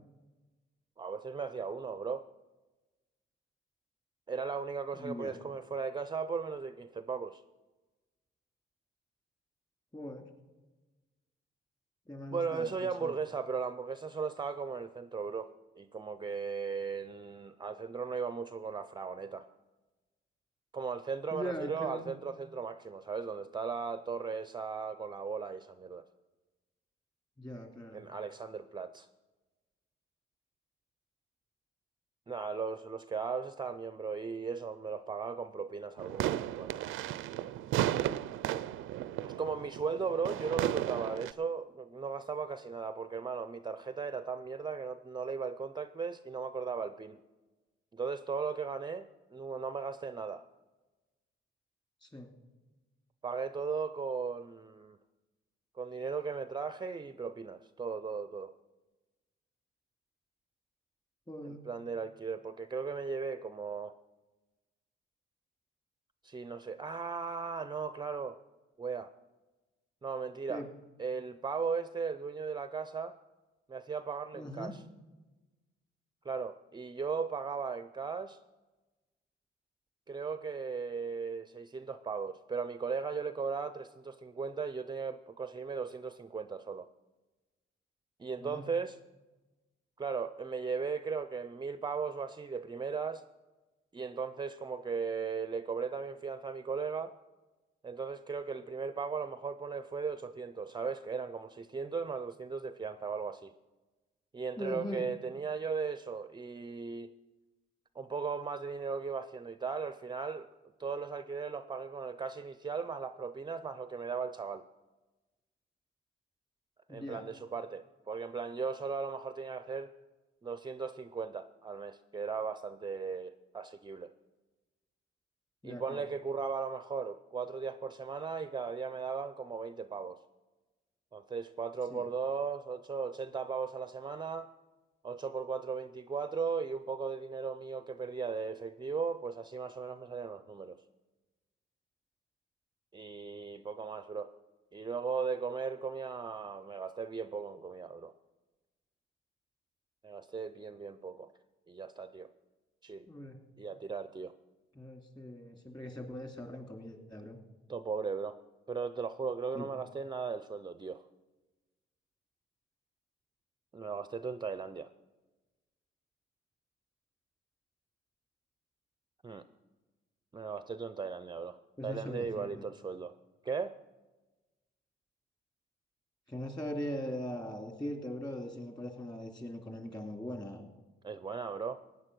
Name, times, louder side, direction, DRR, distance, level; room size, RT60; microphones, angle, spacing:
voice 1, 1.0-2.2 4.3-7.4 12.3-19.5 20.7-26.0 27.9-29.1 32.3-36.8 39.2-47.2 47.9-50.5 53.2-55.0 55.8-58.5 61.4-63.9 66.2-68.4 68.8-69.1 70.0-70.7 71.0-73.2 73.7-74.8 76.2-78.4 80.1-86.9 88.2-89.0 90.0-93.2 93.9-97.1 97.8-103.5 104.3-107.1 108.0-110.5 110.8-114.6 116.9-119.9 120.4-124.1 125.6-130.2 131.1-134.5 135.0-140.8 142.9-144.3 144.7-148.1 150.0-151.3 151.7-152.3 152.8-153.1 153.6-154.3 157.7-158.4 158.7-161.0 163.7-164.9 169.2-169.4 170.3-171.6 171.8-173.1 173.4-173.7 181.0-181.8, right 5 dB, 25° right, 12 dB, 0.5 m, -37 dB
voice 2, 4.9-5.4 9.9-10.3 12.1-13.1 21.3-22.1 27.4-28.0 52.0-52.3 61.3-61.6 70.5-70.7 74.3-74.7 88.4-88.7 104.6-105.1 116.9-117.2 125.6-126.1 131.9-132.0 153.1-153.4 154.7-157.4 159.5-159.7 171.8-172.6 176.3-180.7, left 1 dB, 20° left, 4 dB, 2.7 m, -41 dB
New Year fireworks, 36.0-41.3, right 13 dB, 85° right, 0.5 m, -34 dB
16.5 x 9.5 x 6.2 m, 1.1 s
cardioid pair, 90°, 20 cm